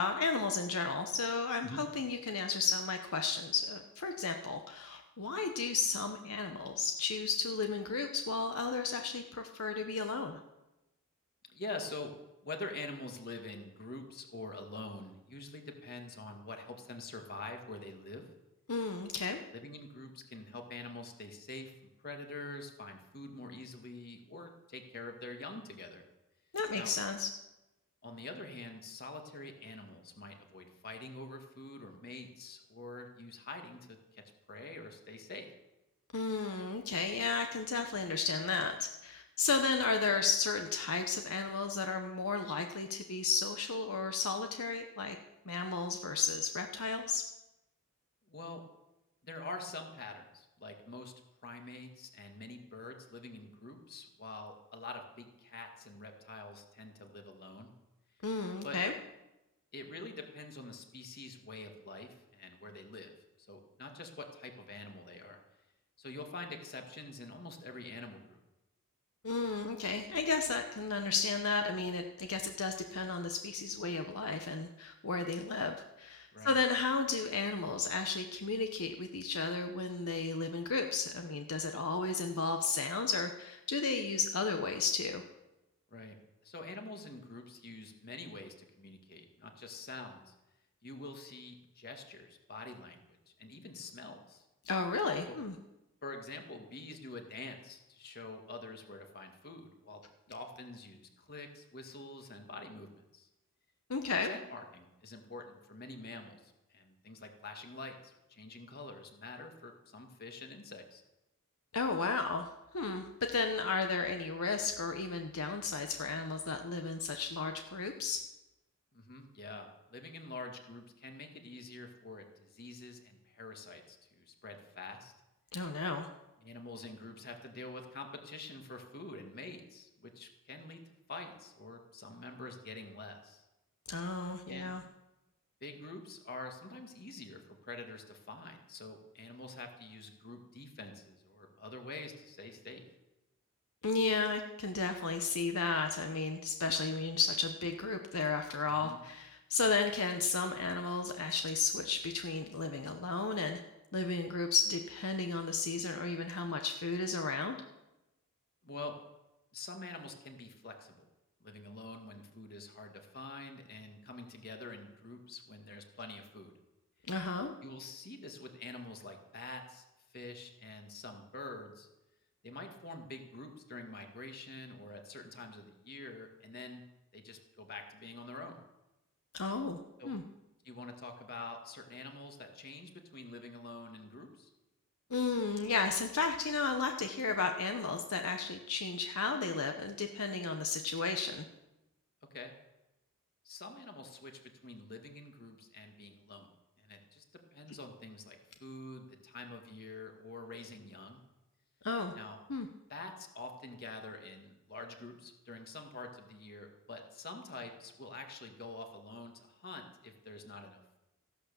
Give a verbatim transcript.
uh, animals in general, so I'm Mhm. hoping you can answer some of my questions. Uh, for example, why do some animals choose to live in groups while others actually prefer to be alone? Yeah, so whether animals live in groups or alone usually depends on what helps them survive where they live. Mm, okay. Living in groups can help animals stay safe from predators, find food more easily, or take care of their young together. That makes Now, sense. on the other hand, solitary animals might avoid fighting over food or mates, or use hiding to catch prey or stay safe. Mm, okay, yeah, I can definitely understand that. So then, are there certain types of animals that are more likely to be social or solitary, like mammals versus reptiles? Well, there are some patterns, like most primates and many birds living in groups, while a lot of big cats and reptiles tend to live alone. Mm, But okay. it really depends on the species' way of life and where they live. So, not just what type of animal they are. So, you'll find exceptions in almost every animal group. Mm, okay, I guess I can understand that. I mean, it, I guess it does depend on the species' way of life and where they live. So Right. then, how do animals actually communicate with each other when they live in groups? I mean, does it always involve sounds, or do they use other ways too? Right. So animals in groups use many ways to communicate, not just sounds. You will see gestures, body language, and even smells. Oh, really? So, Hmm. for example, bees do a dance to show others where to find food, while dolphins use clicks, whistles, and body movements. Now, Okay. scent marking is important for many mammals, and things like flashing lights or changing colors matter for some fish and insects. Oh, wow. Hmm. But then, are there any risks or even downsides for animals that live in such large groups? hmm Yeah, living in large groups can make it easier for diseases and parasites to spread fast. Oh, no. Animals in groups have to deal with competition for food and mates, which can lead to fights or some members getting less. Oh, And yeah. big groups are sometimes easier for predators to find, so animals have to use group defenses or other ways to stay safe. Yeah, I can definitely see that. I mean, especially when you're in such a big group there after all. Mhm. So then can some animals actually switch between living alone and living in groups depending on the season or even how much food is around? Well, some animals can be flexible, living alone when food is hard to find and coming together in groups when there's plenty of food. Uh-huh. You will see this with animals like bats, fish, and some birds. They might form big groups during migration or at certain times of the year, and then they just go back to being on their own. Oh. So, Hmm. do you want to talk about certain animals that change between living alone and groups? Mm, yes, in fact, you know, I'd like to hear about animals that actually change how they live uh, depending on the situation. Okay. Some animals switch between living in groups and being alone, and it just depends on things like food, the time of year, or raising young. Oh. Now, Hmm. bats often gather in large groups during some parts of the year, but some types will actually go off alone to hunt if there's not enough food.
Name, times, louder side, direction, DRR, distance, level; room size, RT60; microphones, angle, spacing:
voice 1, 0.0-10.4 18.7-19.4 26.5-27.3 36.1-45.2 45.5-47.3 58.2-58.9 69.2-85.2 94.7-95.5 103.9-104.3 111.7-112.5 112.7-118.3 125.5-126.1 133.9-134.8 143.8-153.6 153.9-157.6 167.1-167.5 179.3-179.8 180.0-180.2 185.1-191.4 201.8-202.1 202.5-202.7, left 4 dB, 75° left, 6 dB, 0.9 m, -33 dB
voice 2, 11.5-12.1 12.4-18.3 19.5-26.0 26.8-26.9 28.0-35.5 48.3-48.6 49.2-51.1 51.4-57.7 58.6-58.8 59.7-63.1 63.4-65.4 66.0-68.4 76.3-76.6 85.9-86.2 86.4-90.3 90.8-94.4 95.3-95.4 96.0-100.0 100.3-103.3 104.2-111.0 118.9-125.1 126.4-133.4 134.5-134.7 135.6-142.9 148.7-149.0 149.6-149.7 158.6-158.9 159.5-161.1 161.4-166.5 167.6-169.8 170.1-171.9 172.4-176.8 177.1-178.6 180.0-180.1 180.6-184.5 192.3-192.5 193.4-196.5 196.8-197.2 197.5-201.2 202.1-202.4 202.9-211.0, left 3 dB, 45° left, 5 dB, 2.0 m, -46 dB
14.5 x 11.5 x 7.0 m, 0.95 s
head